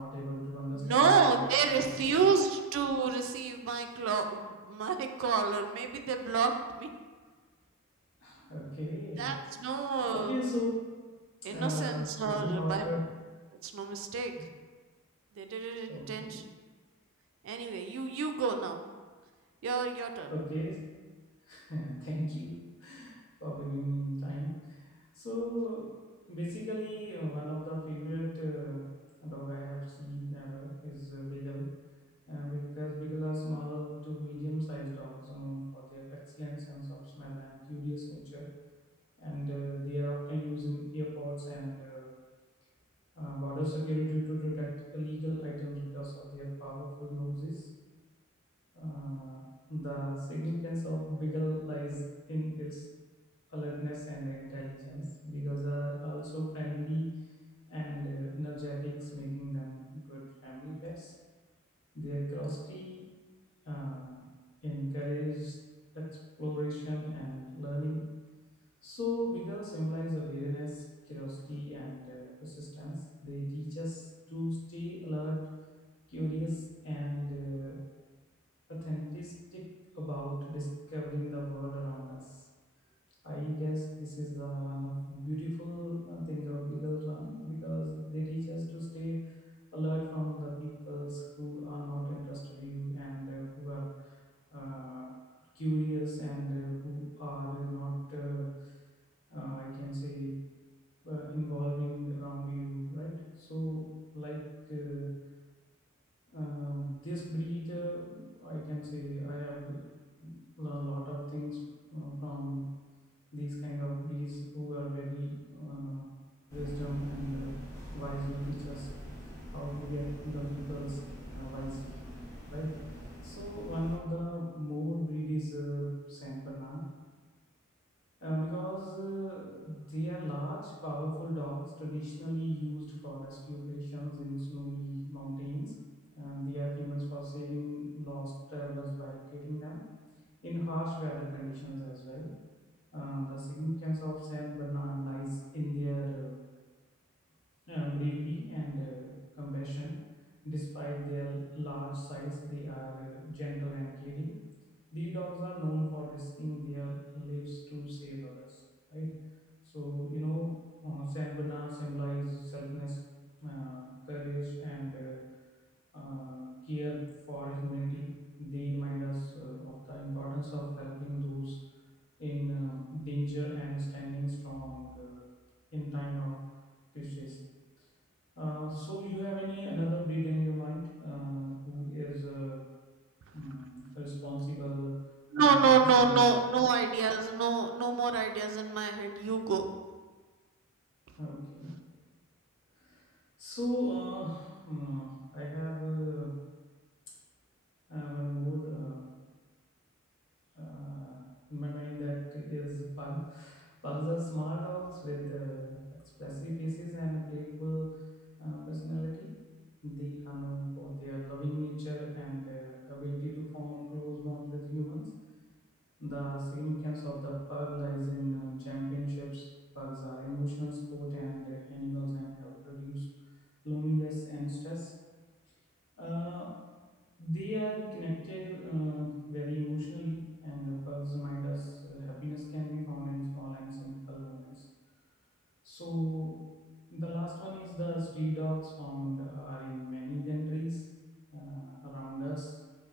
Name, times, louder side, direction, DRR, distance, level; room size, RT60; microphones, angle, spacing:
voice 1, 0.0-2.2 8.2-9.3 9.7-10.7 11.4-13.1 14.4-14.5 15.9-16.4 20.3-20.9 21.5-25.9 26.3-28.9 29.2-31.7 32.3-38.5 39.2-42.1 43.1-47.7 48.7-52.0 52.3-52.9 53.5-57.1 57.7-61.1 61.9-63.1 63.6-64.3 64.6-65.6 65.9-68.1 68.8-75.4 76.1-77.8 78.7-82.4 83.2-89.3 89.7-94.1 94.5-95.1 95.5-98.7 99.3-100.4 101.0-105.1 106.3-109.9 110.2-111.6 111.9-112.7 113.3-116.1 116.5-117.6 117.9-118.9 119.5-121.0 121.3-122.0 122.5-126.9 128.2-135.7 136.1-139.8 140.4-142.3 142.9-146.4 147.7-150.0 150.4-154.3 154.9-158.6 158.9-159.1 159.7-163.0 163.4-165.3 165.9-168.1 168.4-171.6 172.2-175.3 175.7-176.4 176.9-177.4 178.4-182.6 183.3-185.0 185.4-186.3 191.2-191.8 192.8-193.0 193.4-196.4 197.9-199.1 200.5-208.0 208.4-209.3 209.8-215.1 216.0-219.5 219.7-223.1 223.6-224.9 226.0-226.5 227.2-234.7 235.6-236.4 236.9-240.8 241.3-242.6, equal, 75° left, -4 dB, 0.9 m, -37 dB
voice 2, 0.7-6.9 9.2-10.4 11.4-12.9 13.6-14.3 15.4-16.4 17.4-18.8 19.6-20.4 185.3-189.7, right 5 dB, 65° right, 6 dB, 0.3 m, -28 dB
sound 1, 116.5-124.0, equal, 15° left, 0.7 m, -45 dB
4.7 x 2.6 x 2.4 m, 1.4 s
head